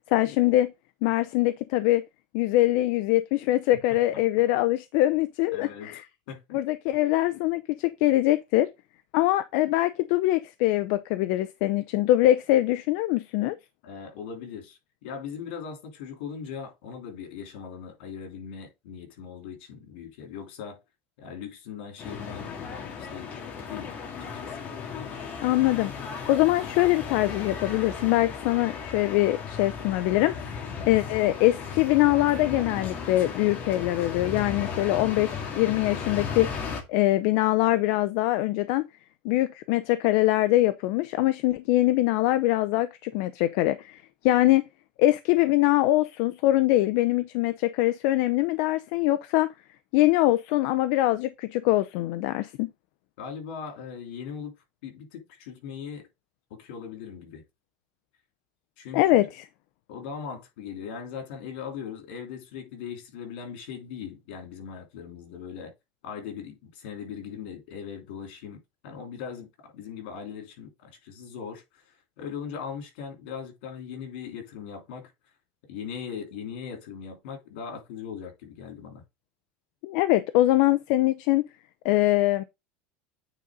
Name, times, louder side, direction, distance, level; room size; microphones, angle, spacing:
voice 1, 0.1-0.7 1.0-2.0 2.3-6.0 6.5-8.7 9.1-13.6 25.4-25.9 26.3-36.6 36.9-38.8 39.2-44.7 45.0-49.5 49.9-52.7 58.9-59.5 79.8-81.5 81.8-82.4, left 16 dB, 65° left, 0.6 m, -23 dB
voice 2, 5.5-6.0 6.3-6.6 13.8-20.8 21.2-22.5 23.1-23.3 23.7-24.6 53.2-54.5 54.8-56.1 56.5-57.4 58.8-59.2 59.9-65.7 66.0-75.1 75.7-79.0, left 7 dB, 85° left, 3.1 m, -39 dB
sound 1, 22.0-36.8, left 6 dB, 35° left, 1.9 m, -36 dB
9.0 x 4.0 x 3.8 m
cardioid pair, 155°, 5 cm